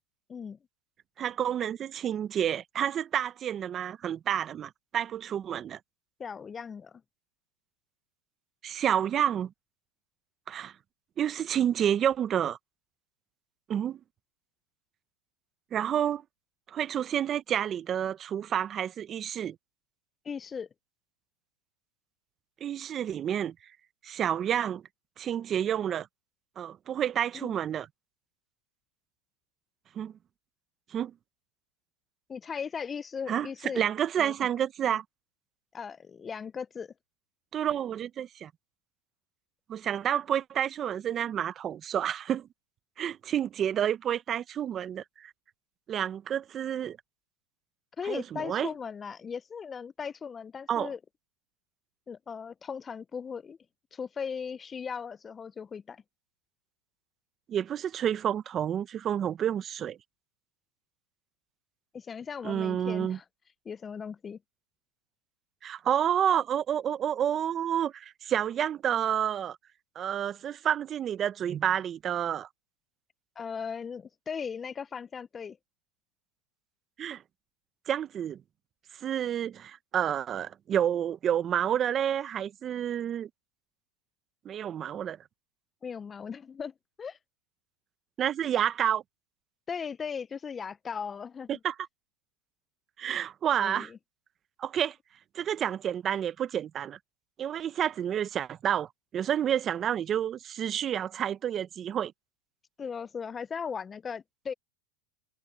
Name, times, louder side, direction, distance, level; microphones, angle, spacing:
voice 1, 1.2-5.8 8.6-9.5 10.5-10.7 11.2-12.6 13.7-14.0 15.7-16.2 16.7-19.6 22.6-23.5 24.0-24.8 25.2-26.1 26.6-27.9 30.0-30.1 30.9-31.1 33.3-33.5 33.7-35.0 37.5-38.5 39.7-42.5 43.0-45.3 45.9-47.0 48.0-48.7 50.7-50.9 57.5-60.0 62.4-63.2 65.6-69.6 70.0-72.5 77.0-77.2 77.9-78.4 79.0-83.3 84.4-85.2 88.2-89.0 91.5-91.7 93.0-93.9 94.6-94.9 95.3-97.0 97.4-102.1, right 9 dB, 30° right, 0.8 m, -29 dB
voice 2, 6.2-7.0 20.2-20.7 27.3-27.5 32.3-33.9 34.2-34.5 35.7-36.9 48.0-51.0 52.1-53.6 53.9-56.0 61.9-63.2 63.7-64.4 73.4-75.6 85.8-87.2 89.7-91.6 93.5-94.0 102.8-104.5, left 6 dB, 20° left, 0.4 m, -38 dB
hypercardioid pair, 120°, 0 cm